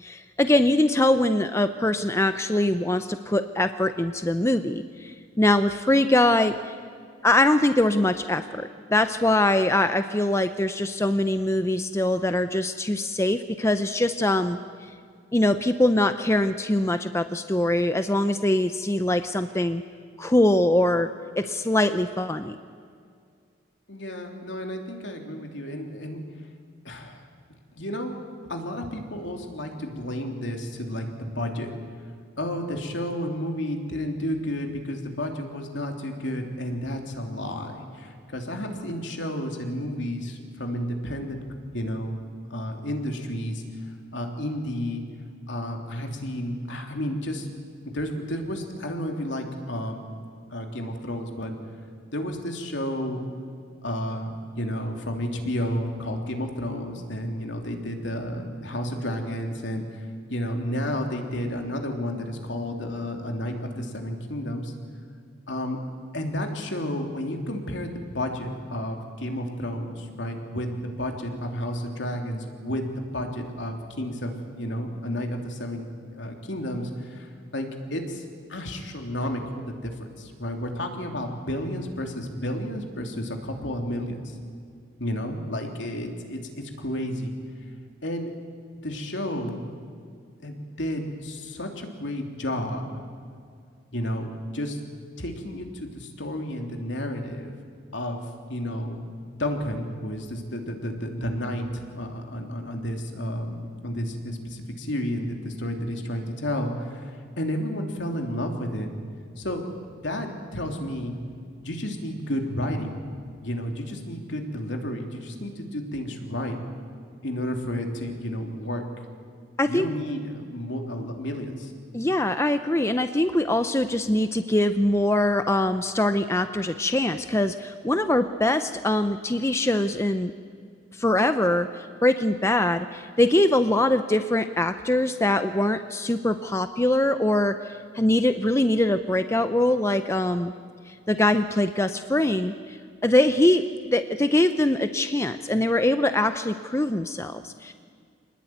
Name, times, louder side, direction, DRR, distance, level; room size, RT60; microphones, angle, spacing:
voice 1, 0.0-6.7 7.2-14.9 15.3-19.8 20.2-21.1 21.4-22.6 119.6-119.9 121.9-130.3 130.9-140.5 140.9-142.8 143.0-147.7, left 1 dB, 15° left, 10 dB, 0.6 m, -23 dB
voice 2, 23.9-26.2 26.8-27.2 27.7-28.2 28.5-31.7 32.4-41.4 41.7-42.2 42.5-43.6 44.1-45.0 45.5-47.5 47.8-50.1 50.5-51.5 52.1-53.2 53.8-64.7 65.5-65.8 66.1-84.4 85.0-87.3 88.0-88.3 88.8-89.6 90.4-93.0 93.9-94.8 95.2-97.5 97.9-98.2 98.5-108.9 109.4-109.7 109.9-111.2 111.6-113.0 113.4-116.6 117.2-118.8 119.6-121.7, equal, 70° left, 3 dB, 3.1 m, -31 dB
26.0 x 19.5 x 9.3 m, 2.2 s
head